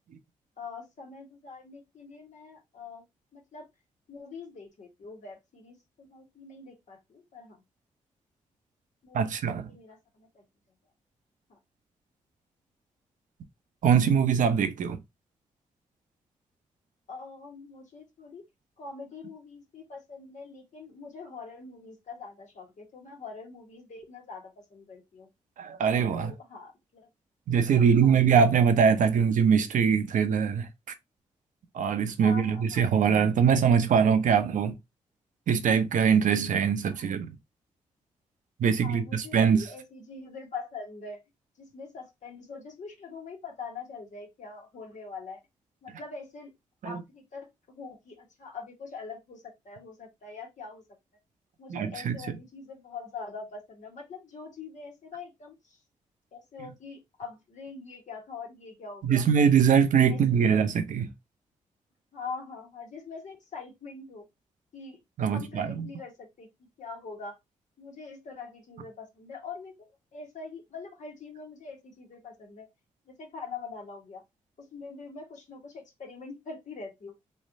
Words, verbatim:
अ, समय गुज़ारने के लिए मैं अ, मतलब मूवीज़ देख लेती हूँ, वेब सीरीज़ तो मैं उतनी नहीं देख पाती हूँ, पर हाँ, मूवीज़ अच्छा। देख के मेरा समय कट जाता है। हाँ। कौन सी मूवीज आप देखते हो? अ, मुझे थोड़ी कॉमेडी मूवीज़ भी पसंद है, लेकिन मुझे हॉरर मूवीज़ का ज़्यादा शौक है, तो मैं हॉरर मूवीज़ देखना ज़्यादा पसंद करती हूँ। अरे वाह। तो हाँ, मतलब जैसे रीडिंग में हाँ, भी आपने बताया था कि मुझे मिस्ट्री थ्रिलर, और इसमें भी हाँ, हाँ, जैसे हाँ, हॉरर, तो मैं समझ पा रहा हूँ कि आपको किस टाइप का इंटरेस्ट है इन सब चीजों में। हाँ, बेसिकली मुझे सस्पेंस। ऐसी चीजें पसंद है जिसमें सस्पेंस हो, जिसमें शुरू में ही पता ना चल जाए क्या होने वाला है। मतलब ऐसे आखिरी तक हो कि अच्छा अभी कुछ अलग हो सकता है, हो सकता है या क्या हो सकता है। मुझे अच्छा ऐसे अच्छा। वाली चीजें बहुत ज्यादा पसंद है, मतलब जो चीजें ऐसे ना एकदम ऐसे हो कि अब रे ये क्या था और ये क्या हो गया, जिसमें रिजल्ट प्रेडिक्ट नहीं ऐसे। किया जा सके। हाँ, हाँ, हाँ, जिसमें से एक्साइटमेंट हो कि समझ हम पा रहा प्रेडिक्ट नहीं हूँ। कर सकते कि क्या होगा। मुझे इस तरह की चीजें पसंद है, और मेरे को ना ऐसा ही मतलब हर चीज में मुझे ऐसी चीजें पसंद है। जैसे खाना बनाना हो गया, उसमें भी मैं कुछ ना कुछ एक्सपेरिमेंट करती रहती हूँ।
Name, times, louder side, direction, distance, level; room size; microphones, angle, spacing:
voice 1, 0.6-3.0 3.3-3.7 4.1-7.6 9.0-10.4 11.5-11.6 17.1-18.4 18.8-25.3 26.1-27.1 27.8-28.1 32.2-32.9 36.9-37.2 38.8-41.2 41.6-45.4 45.8-46.5 46.8-50.8 51.6-55.8 56.3-59.3 60.1-60.5 62.1-64.2 64.7-65.0 65.2-67.4 67.8-72.7 73.1-74.2 74.6-77.1, left 4 dB, 65° left, 1.4 m, -43 dB
voice 2, 9.1-9.7 13.8-15.0 25.6-26.3 27.5-30.7 31.7-34.8 35.5-37.3 38.6-39.7 46.8-47.0 51.7-52.4 59.0-61.1 65.2-65.9, right 7 dB, 70° right, 0.6 m, -23 dB
3.2 x 3.2 x 2.6 m
supercardioid pair, 45°, 14 cm